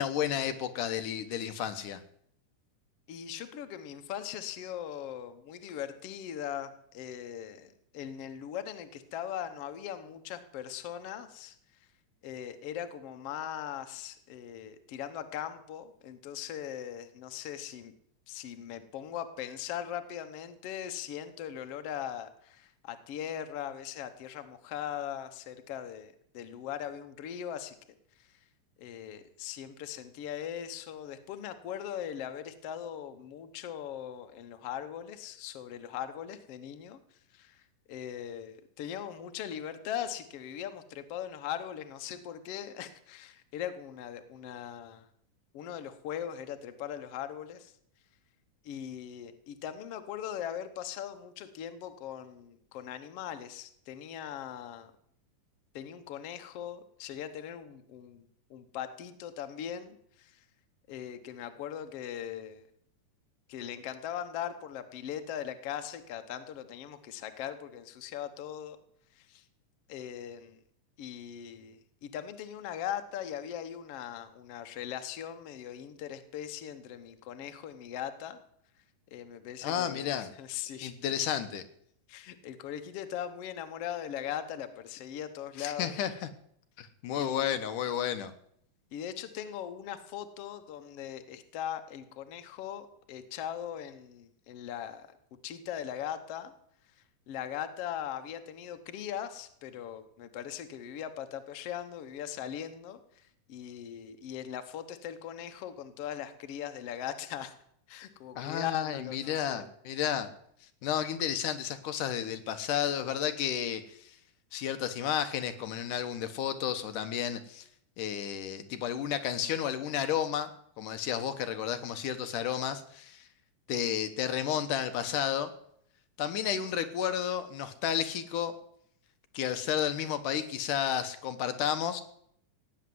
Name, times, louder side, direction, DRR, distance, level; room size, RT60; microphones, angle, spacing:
voice 1, 0.0-2.0 79.6-80.3 80.8-81.6 85.6-86.1 86.8-88.3 108.4-110.3 110.8-114.2 114.5-117.6 118.0-120.5 120.8-123.2 123.7-125.5 126.2-128.5 129.3-132.0, left 9 dB, 80° left, 9 dB, 2.6 m, -32 dB
voice 2, 3.1-11.6 12.2-17.9 18.3-27.8 28.2-28.3 28.8-37.0 37.3-37.6 37.9-45.1 45.5-47.7 48.6-54.9 55.7-60.4 60.9-62.6 63.5-68.8 69.2-69.4 69.9-70.6 71.0-78.4 79.1-80.9 82.1-85.9 87.2-87.4 88.9-95.1 95.4-96.5 97.3-107.5 107.9-109.6, left 10 dB, 60° left, 9 dB, 1.9 m, -40 dB
17.5 x 7.3 x 9.5 m, 0.68 s
omnidirectional pair, 3.7 m